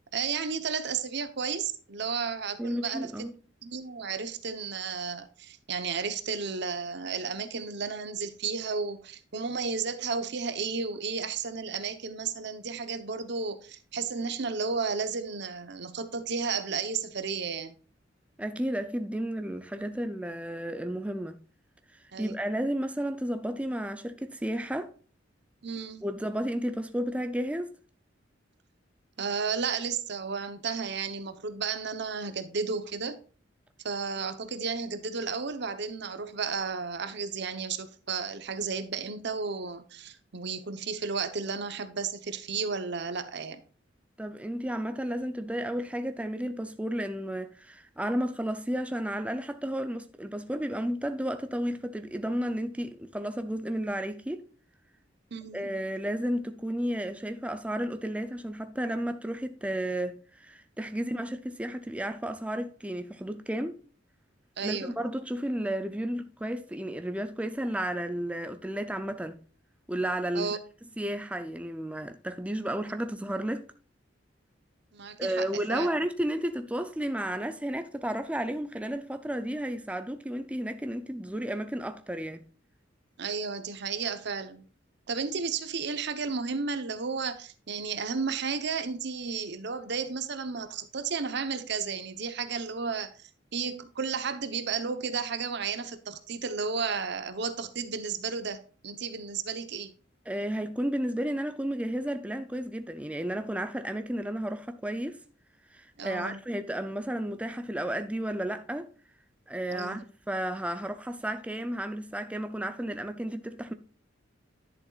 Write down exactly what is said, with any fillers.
آه، يعني ثلاث اسابيع كويس، اللي هو هكون بقى كويسين اه. لفيت وعرفت ان آه، يعني عرفت ال- آه، الاماكن اللي انا هنزل فيها و- ومميزاتها وفيها ايه وايه احسن الاماكن مثلا. دي حاجات برضو بحس ان احنا اللي هو لازم ن- نخطط ليها قبل اي سفرية يعني. اكيد اكيد دي من الحاجات ال- المهمة. ايوه. يبقى لازم مثلا تظبطي مع شركة سياحة امم. وتظبطي انتي الباسبور بتاعك جاهز. آه لا لسه، هو انتهى يعني، المفروض بقى ان انا هجدده وكده. فاعتقد يعني هجدده الاول، بعدين اروح بقى احجز، يعني اشوف الحجز هيبقى امتى و... ويكون فيه في الوقت اللي انا حابه اسافر فيه ولا لا يعني. طب انتي عامة لازم تبدأي أول حاجة تعملي الباسبور، لأن على ما تخلصيه عشان على الأقل حتى هو المس- الباسبور بيبقى ممتد وقت طويل، فتبقي ضامنة ان انتي مخلصة جزء من اللي عليكي. مم. آه لازم تكوني شايفة أسعار الأوتيلات، عشان حتى لما تروحي ت- تحجزي مع شركة سياحة تبقي عارفة أسعارك يعني في حدود كام. لازم ايوه. برضو تشوفي الريفيو الكويس، يعني الريفيوهات كويسة اللي على الأوتيلات عامة واللي على اه شركة السياحة، يعني ما تاخديش بأول حاجة تظهر لك. معاكي أه، حق ولو فعلا. عرفتي ان انت تتواصلي مع ناس هناك تتعرفي عليهم خلال الفترة دي هيساعدوكي وانت هناك ان انت تزوري اماكن اكتر يعني. ايوه دي حقيقه فعلا. طب انتي بتشوفي ايه الحاجه المهمه اللي هو يعني اهم حاجه انتي، اللي هو بدايه مثلا ما هتخططي انا هعمل كذا، يعني دي حاجه اللي هو في كل حد بيبقى له كده حاجه معينه في التخطيط، اللي هو هو التخطيط بالنسبه له ده، انتي بالنسبه لك ايه؟ أه، هيكون بالنسبة لي ان انا اكون مجهزة البلان كويس جدا، يعني ان انا اكون عارفة الاماكن اللي انا هروحها كويس. أه، اه. عارفة هي بتبقى مثلا متاحة في الاوقات دي ولا لا. أه، اه. عارفة ه- هروحها الساعة كام، هعمل الساعة كام، اكون عارفة ان الاماكن دي بتفتح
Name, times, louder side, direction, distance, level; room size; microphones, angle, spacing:
voice 1, 0.1-3.1 3.6-17.7 22.1-22.4 25.6-26.0 29.2-33.2 33.8-43.6 55.3-55.7 61.0-61.2 64.6-65.0 70.3-70.6 74.9-75.9 83.2-84.6 85.1-99.9 106.0-106.4 109.7-110.0, right 5 dB, 65° right, 0.9 m, -33 dB
voice 2, 2.6-3.3 18.4-21.4 22.2-24.9 26.0-27.7 44.2-54.5 55.5-63.8 64.6-69.4 69.9-70.5 71.0-73.7 75.2-82.4 100.3-105.2 105.7-108.9 109.5-110.0 110.3-113.7, right 1 dB, 5° right, 0.5 m, -32 dB
11.0 x 6.9 x 2.4 m
head